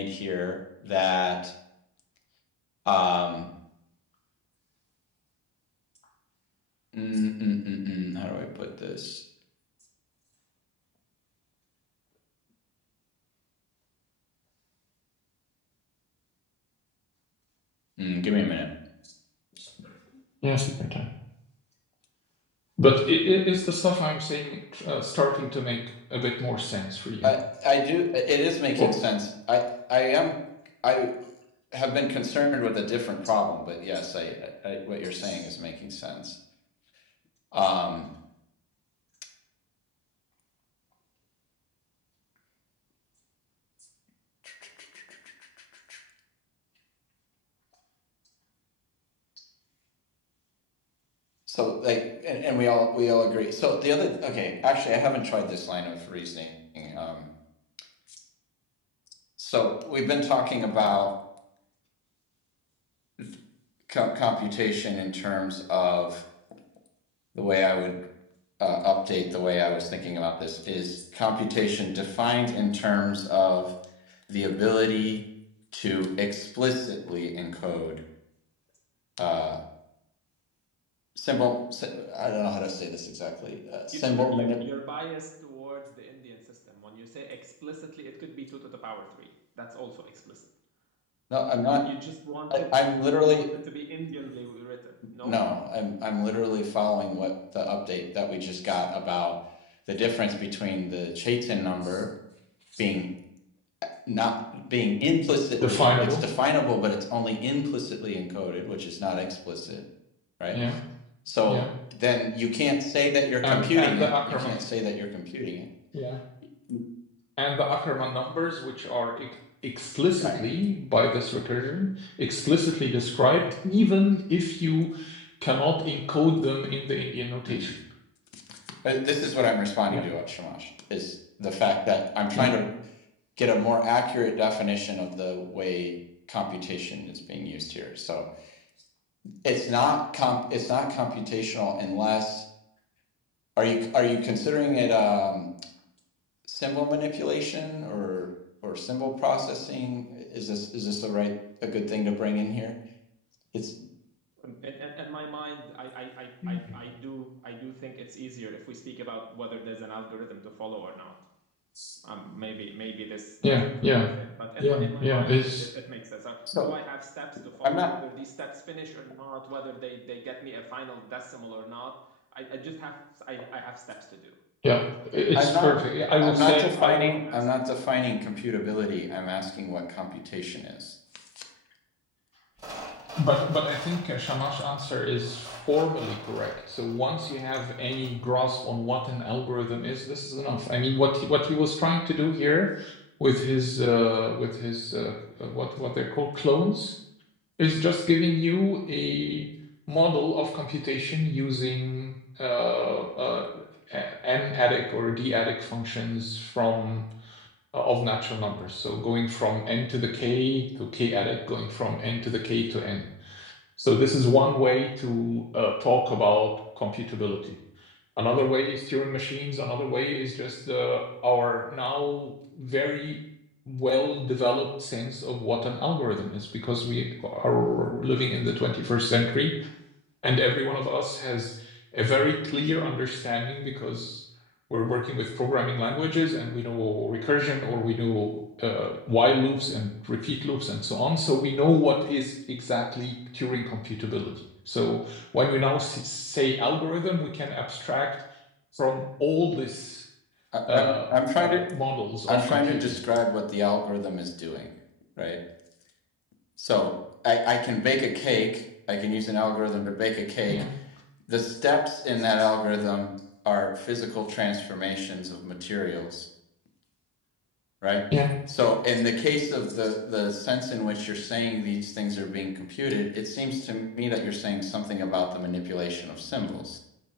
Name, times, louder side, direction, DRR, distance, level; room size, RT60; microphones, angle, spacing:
voice 1, 0.0-1.5 2.9-3.5 6.9-9.2 18.0-18.7 27.2-29.2 29.5-29.6 29.9-30.3 30.8-31.1 31.7-36.4 37.5-38.1 44.4-44.5 45.9-46.0 51.5-57.3 59.4-61.1 63.2-63.3 63.9-66.2 67.3-68.0 68.6-73.7 74.3-75.2 75.7-78.0 79.2-79.6 81.2-84.6 91.3-91.8 92.5-93.4 95.2-99.3 99.9-102.1 102.8-103.1 104.1-105.9 106.2-109.8 110.4-110.6 111.3-111.6 112.0-114.1 114.4-115.7 116.7-116.8 120.2-120.3 127.5-127.7 128.3-128.6 128.8-132.6 133.4-136.0 136.3-138.3 139.4-142.5 143.6-145.5 146.5-148.3 148.6-151.3 151.6-152.7 153.5-153.7 166.5-166.7 167.6-167.9 175.3-175.7 176.2-181.0 250.5-251.6 252.3-254.7 255.2-255.4 256.6-256.9 257.2-260.6 261.3-263.1 263.4-266.3 267.8-268.0 268.5-276.8, left 5 dB, 65° left, 5 dB, 0.7 m, -27 dB
voice 2, 19.6-19.9 20.4-21.1 22.8-25.8 26.1-27.3 28.8-28.9 35.2-35.5 98.7-98.8 101.9-102.0 102.7-102.8 105.6-106.2 110.5-110.8 111.5-111.7 113.4-114.6 115.9-116.2 117.4-119.3 119.6-127.8 129.9-130.0 132.4-132.5 156.4-156.6 161.8-162.0 163.4-164.1 164.6-165.7 174.6-174.8 175.1-177.1 183.2-193.0 193.2-197.0 197.6-199.5 199.9-207.5 207.7-213.5 213.8-216.5 216.8-223.2 223.7-229.7 230.2-234.2 234.7-248.1 248.7-250.1 250.7-251.1 251.4-252.8 260.5-260.7 262.4-262.5 268.1-268.3, left 3 dB, 15° left, 1 dB, 0.3 m, -26 dB
voice 3, 83.9-89.3 89.6-90.4 91.7-92.7 92.9-95.4 154.4-161.1 162.0-171.9 172.3-174.3 175.4-177.6, right 5 dB, 45° right, 2 dB, 0.5 m, -40 dB
sound 1, 182.6-188.2 188.6-188.7, right 1 dB, 5° right, 0.9 m, -43 dB
4.1 x 3.1 x 2.8 m, 0.78 s
hypercardioid pair, 40°, 50 cm